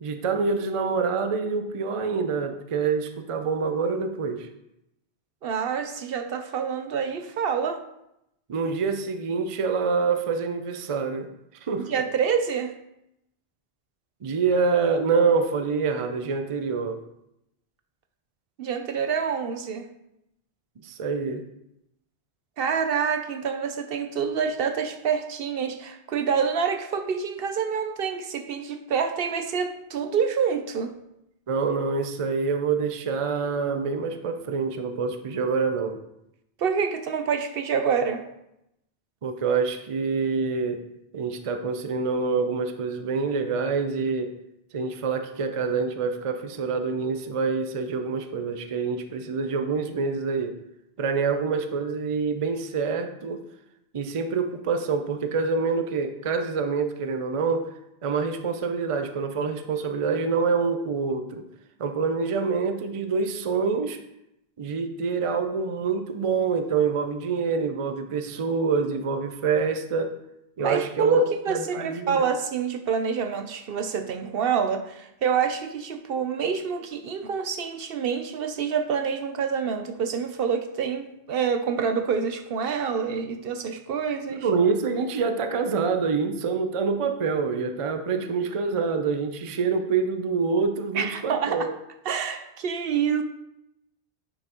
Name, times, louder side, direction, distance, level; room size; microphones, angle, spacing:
voice 1, 0.0-4.5 8.5-11.3 11.6-11.9 14.2-17.0 20.8-21.4 31.5-36.0 39.2-40.8 41.1-44.3 44.7-50.5 51.0-53.4 53.9-57.7 58.0-61.4 61.8-64.0 64.6-70.1 70.6-71.2 71.5-72.2 84.3-91.8, right 5 dB, 40° right, 0.6 m, -26 dB
voice 2, 5.4-7.8 11.9-12.7 18.6-19.9 22.6-31.0 36.6-38.2 70.6-84.5 90.9-91.7 92.1-93.2, right 6 dB, 70° right, 0.8 m, -27 dB
9.6 x 5.5 x 2.9 m
omnidirectional pair, 1.1 m